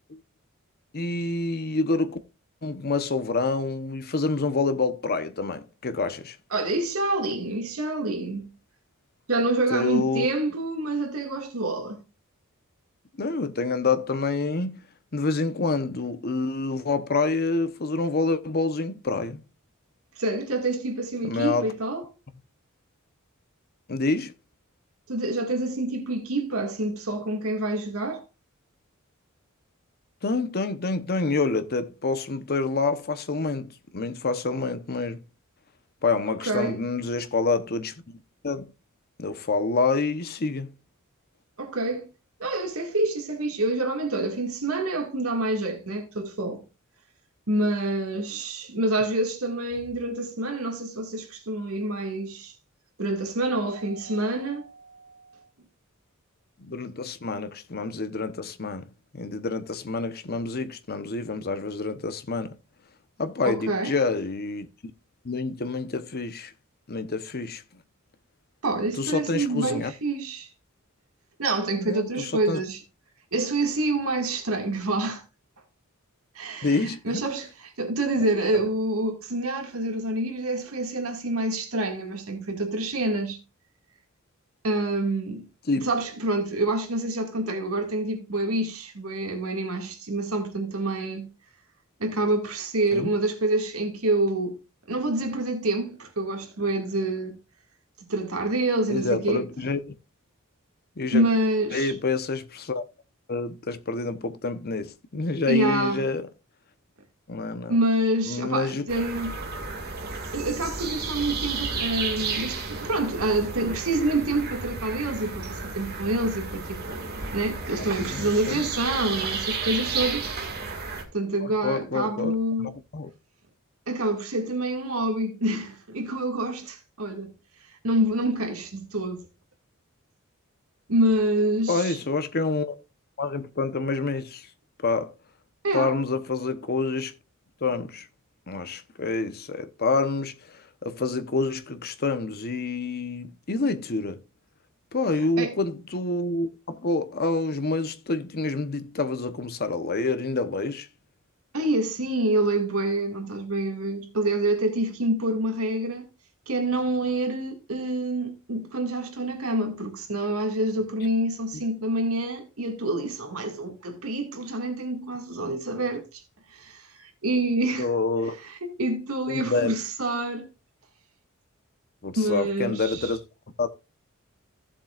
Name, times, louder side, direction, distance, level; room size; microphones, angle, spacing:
voice 1, 0.9-2.2 2.6-6.4 9.7-10.3 13.2-14.9 15.1-19.4 21.2-21.7 23.9-24.3 30.2-35.2 36.0-37.9 38.4-38.7 39.2-40.7 56.6-62.6 63.2-64.7 65.2-66.5 66.9-67.6 69.0-69.9 71.8-72.6 76.6-77.3 78.5-78.7 85.7-85.9 92.9-93.1 98.9-99.9 101.0-101.2 101.7-102.8 103.3-106.3 107.3-107.8 108.3-108.9 117.8-118.6 121.4-123.1 131.7-132.7 133.2-134.5 134.8-135.1 135.7-137.2 137.6-138.1 138.5-144.2 144.9-150.9 161.5-161.6 167.8-168.4 169.3-169.7 172.0-173.2 173.6-173.7, left 3 dB, 45° left, 0.9 m, -27 dB
voice 2, 6.5-8.5 9.3-12.0 20.2-22.0 25.1-28.2 36.5-36.8 41.6-42.1 42.4-46.6 47.5-52.5 53.0-55.1 63.4-63.9 68.6-70.5 71.4-72.8 73.3-75.2 76.4-77.5 77.8-83.4 84.6-85.4 85.8-91.3 92.0-94.6 94.9-97.4 98.1-99.4 101.1-101.9 105.5-106.0 107.7-109.4 110.3-116.8 117.3-120.3 121.1-122.7 123.9-127.3 127.8-129.3 130.9-132.0 135.6-135.9 145.4-145.6 151.5-156.0 156.5-166.2 166.5-167.9 168.5-170.5 172.1-173.1, right 2 dB, 80° right, 2.1 m, -27 dB
sound 1, 108.9-121.0, right 4 dB, 45° right, 2.0 m, -32 dB
15.5 x 7.5 x 2.4 m
head